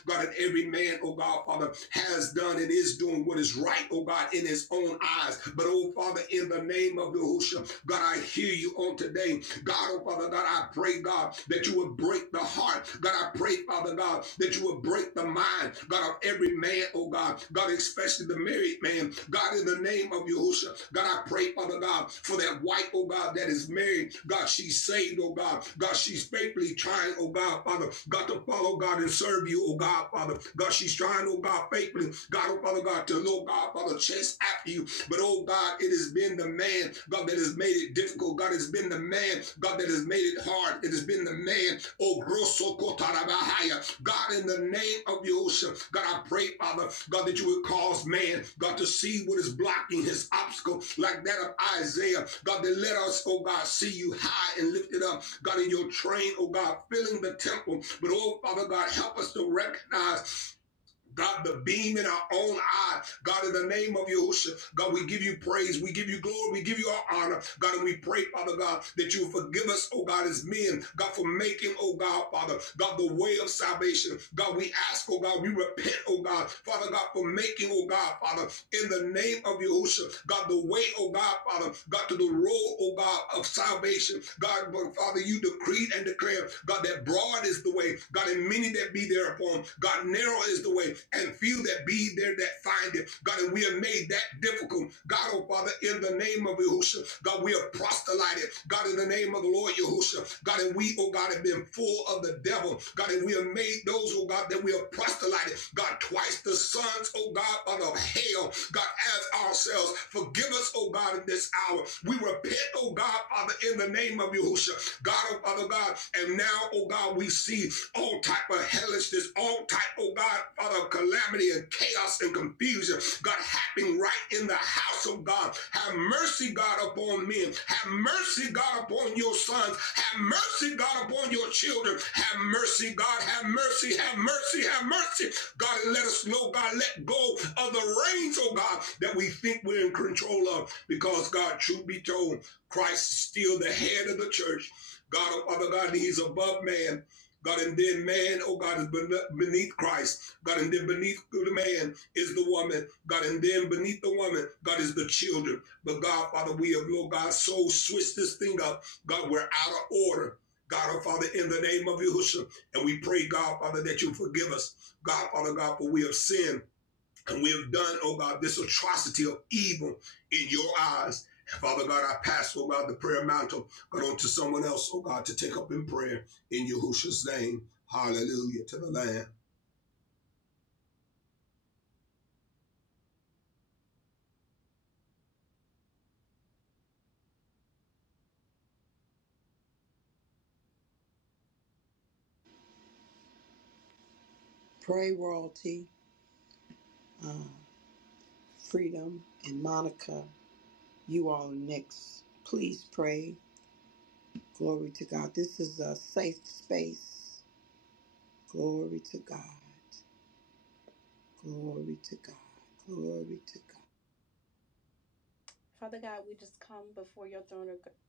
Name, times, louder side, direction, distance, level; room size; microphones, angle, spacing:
voice 1, 0.0-60.5 61.1-147.0 147.4-160.3 160.7-164.7 165.0-166.6 167.3-176.2 176.5-177.6 177.9-179.3, left 6 dB, 45° left, 0.4 m, -30 dB
voice 2, 192.5-195.9 196.7-207.4 208.5-210.0 211.4-212.6 212.9-213.8, right 4 dB, 40° right, 0.4 m, -38 dB
voice 3, 215.7-217.9, right 1 dB, 5° left, 0.7 m, -47 dB
6.8 x 2.3 x 2.3 m
head